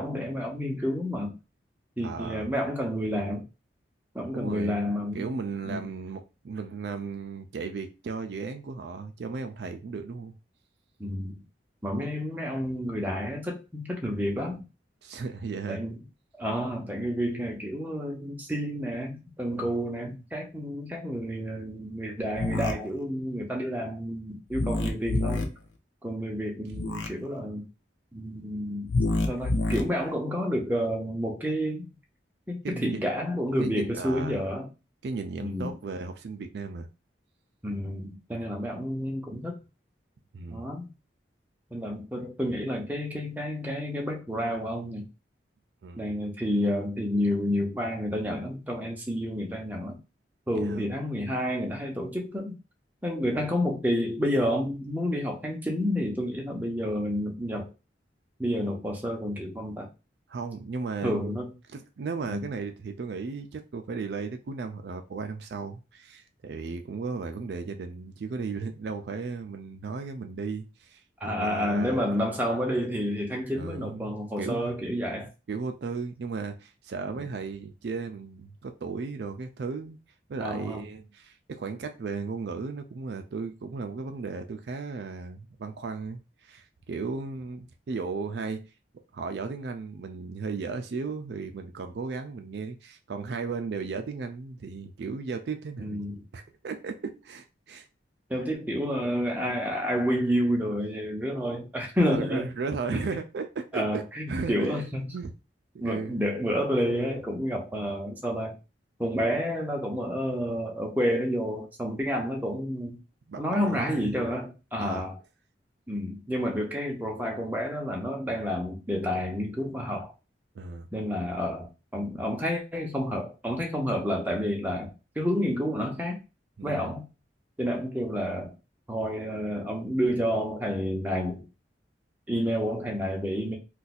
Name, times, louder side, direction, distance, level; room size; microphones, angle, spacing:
voice 1, 0.0-1.4 2.0-3.4 4.1-5.3 5.6-5.8 11.0-11.4 11.8-14.7 15.7-16.0 16.4-25.5 26.0-27.6 28.1-28.9 29.3-31.9 32.5-34.7 35.4-35.7 37.6-39.6 40.5-40.9 41.7-45.0 46.0-50.0 50.5-52.6 53.0-57.7 58.4-59.9 61.0-61.5 62.3-62.4 71.2-75.3 80.4-80.8 95.8-96.2 98.3-102.5 102.9-103.0 103.7-105.1 105.8-108.6 109.0-113.0 113.4-115.2 115.9-120.1 120.9-124.9 125.2-126.2 126.6-127.1 127.6-128.5 128.9-131.5 132.3-133.6, equal, 10° right, 0.7 m, -30 dB
voice 2, 2.0-2.5 4.3-10.3 15.0-15.8 19.5-19.7 32.6-33.0 33.6-34.4 35.0-36.9 40.3-40.6 45.8-46.1 50.6-50.8 53.2-53.3 60.3-61.4 61.7-72.0 73.5-74.7 75.5-80.0 80.3-88.6 89.1-96.0 96.3-97.9 102.1-104.8 105.1-105.3 105.7-106.2 113.3-114.2 114.8-115.0 120.6-120.9 126.6-126.9, right 4 dB, 65° right, 0.4 m, -35 dB
sound 1, 22.3-22.7 24.5-25.4 26.7-27.1 28.9-29.8, left 2 dB, 80° left, 0.6 m, -27 dB
2.6 x 2.3 x 4.0 m
head